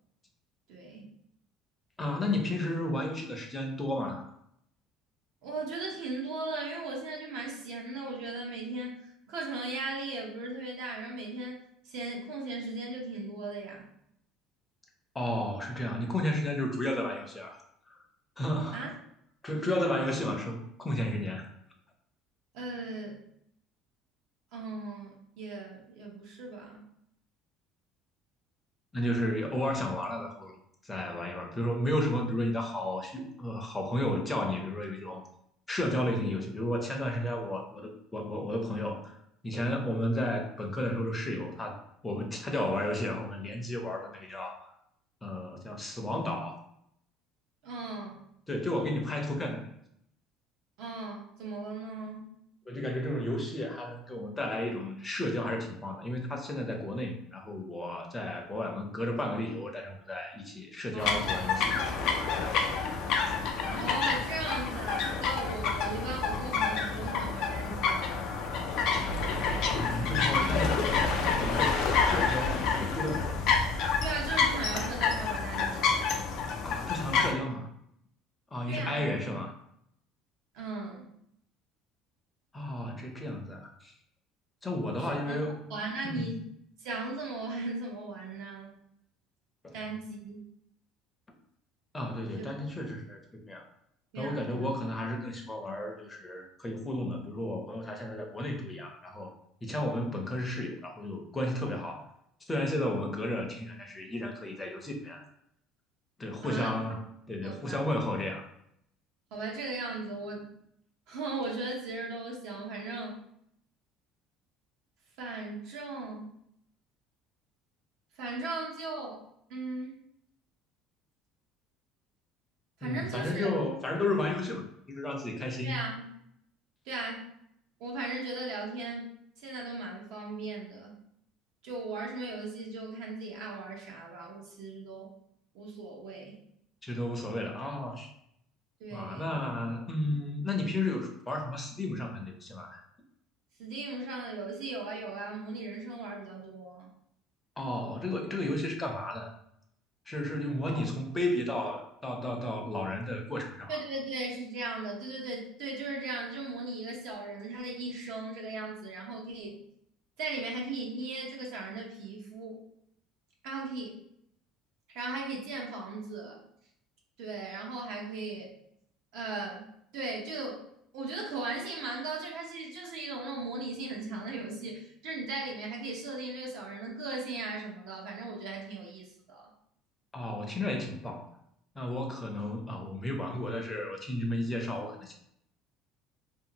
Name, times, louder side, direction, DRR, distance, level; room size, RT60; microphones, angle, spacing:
voice 1, 0.7-1.1 5.4-11.6 11.9-13.9 18.7-18.9 22.5-23.2 24.5-26.8 47.6-48.2 50.8-52.3 60.9-61.5 63.7-68.2 74.0-76.0 78.7-79.4 80.5-81.1 85.0-85.4 85.7-86.5 86.8-88.7 89.7-90.4 92.4-92.5 94.1-94.7 106.4-106.7 107.4-107.8 109.3-110.5 111.1-113.2 115.2-116.4 118.2-119.2 119.5-120.0 122.8-123.5 125.6-126.1 126.9-127.2 127.8-129.1 129.4-130.9 131.6-135.1 135.5-136.4 138.8-139.4 143.6-146.9 150.7-150.8 153.7-159.6 160.2-162.6 163.4-164.0 164.9-166.4 167.2-168.5 169.1-170.6 170.9-179.5, right 3 dB, 75° right, -1 dB, 0.8 m, -38 dB
voice 2, 2.0-4.3 15.1-17.6 17.9-18.0 18.4-18.9 19.4-21.5 28.9-30.6 30.8-35.2 35.7-39.1 39.4-41.8 42.0-44.7 45.2-46.5 48.5-49.7 52.7-62.1 69.7-73.4 76.6-77.7 78.5-79.5 82.5-83.9 84.6-85.6 86.0-86.3 89.6-89.7 91.9-93.7 94.2-99.3 99.6-102.0 102.5-105.2 106.2-107.0 107.3-108.5 122.8-125.8 136.8-138.1 138.9-142.8 147.6-149.3 150.1-153.8 180.1-181.3 181.8-185.1, left 1 dB, 15° left, 2 dB, 0.6 m, -33 dB
sound 1, 61.0-77.3, left 5 dB, 60° left, 0.4 m, -29 dB
2.6 x 2.5 x 2.8 m, 0.73 s
cardioid pair, 135°, 0 cm